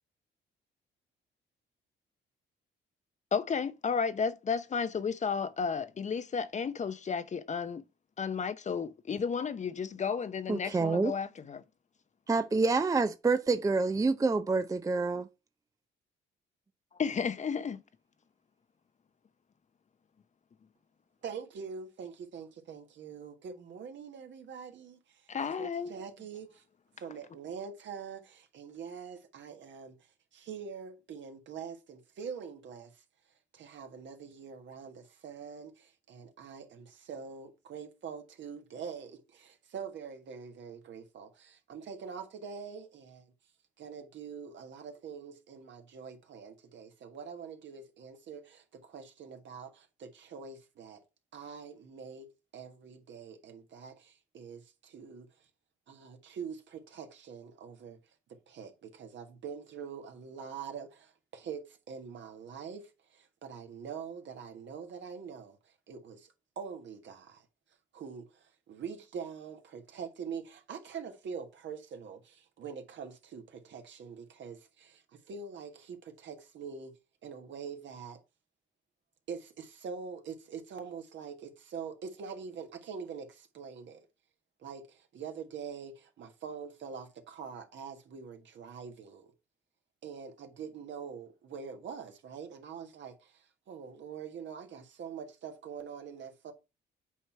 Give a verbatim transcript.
Okay, all right, that's that's fine. So we saw uh Elisa and Coach Jackie on on mic. So either one of you just go, and then the next one will Okay. go after her. Happy yes, birthday girl. You go, birthday girl. Thank you, thank you, thank you, thank you. Good morning, everybody. Coach Hi. Jackie from Atlanta. And yes, I am here being blessed and feeling blessed to have another year around the sun. And I am so grateful today. So very, very, very grateful. I'm taking off today and gonna do a lot of things in my joy plan today. So what I want to do is answer the question about the choice that I make every day, and that is to uh, choose protection over the pit, because I've been through a lot of pits in my life, but I know that I know that I know it was only God who reached down, protected me. I kind of feel personal when it comes to protection, because I feel like He protects me in a way that it's it's so it's it's almost like it's so it's not even I can't even explain it. Like the other day, my phone fell off the car as we were driving, and I didn't know where it was, right? And I was like, "Oh Lord, you know, I got so much stuff going on in that phone."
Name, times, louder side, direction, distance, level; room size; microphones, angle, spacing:
voice 1, 3.3-7.8 8.2-11.6 17.0-17.8 25.3-25.9, left 6 dB, 35° left, 0.7 m, -33 dB
voice 2, 10.5-11.1 12.3-15.3, right 3 dB, 15° right, 0.5 m, -27 dB
voice 3, 21.2-26.6 27.0-30.0 30.3-33.0 33.5-43.3 43.8-51.0 51.3-52.3 52.5-55.3 55.9-58.0 58.3-66.3 66.5-67.4 67.9-78.2 79.3-84.1 84.6-89.3 90.0-96.5, right 6 dB, 70° right, 1.6 m, -44 dB
8.2 x 4.4 x 4.5 m
cardioid pair, 90°, 20 cm